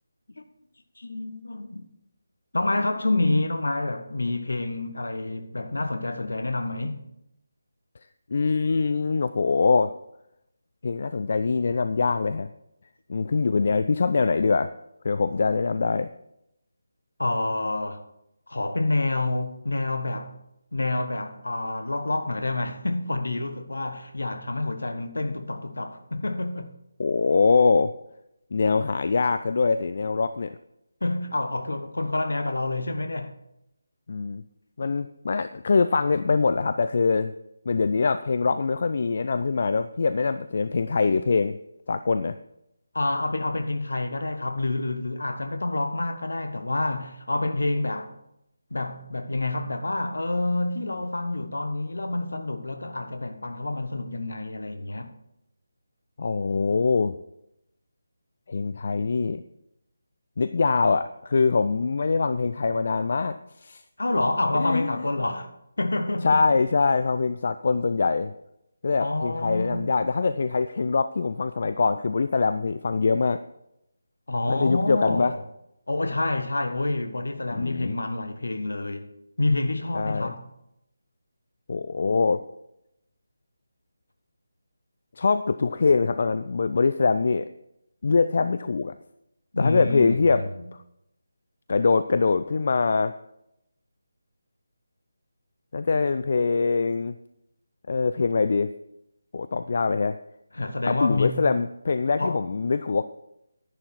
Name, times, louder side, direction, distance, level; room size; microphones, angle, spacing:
voice 1, 1.0-1.9 2.5-7.0 17.2-18.0 18.5-20.4 20.7-26.7 31.0-33.3 34.8-34.9 42.9-48.1 48.7-55.1 64.0-65.5 65.8-66.6 69.0-69.9 74.3-75.4 75.9-79.1 79.4-80.5 89.5-90.6 100.5-101.5 102.2-102.5, left 2 dB, 65° left, 1.4 m, -28 dB
voice 2, 8.3-9.9 10.8-12.5 13.1-14.7 15.0-16.1 27.0-27.9 28.5-30.6 34.1-34.4 34.8-37.3 37.7-41.6 41.9-42.4 56.2-57.1 58.5-59.4 60.4-63.8 64.5-65.0 66.2-68.3 68.8-73.4 74.5-75.4 77.5-78.0 79.9-80.3 81.7-82.4 85.2-87.5 88.0-89.0 89.6-90.4 91.7-93.1 95.7-97.2 97.9-98.7 99.3-100.2 100.8-103.0, left 4 dB, 45° left, 0.4 m, -23 dB
11.5 x 10.5 x 4.3 m
figure-of-eight pair, 155°, 0 cm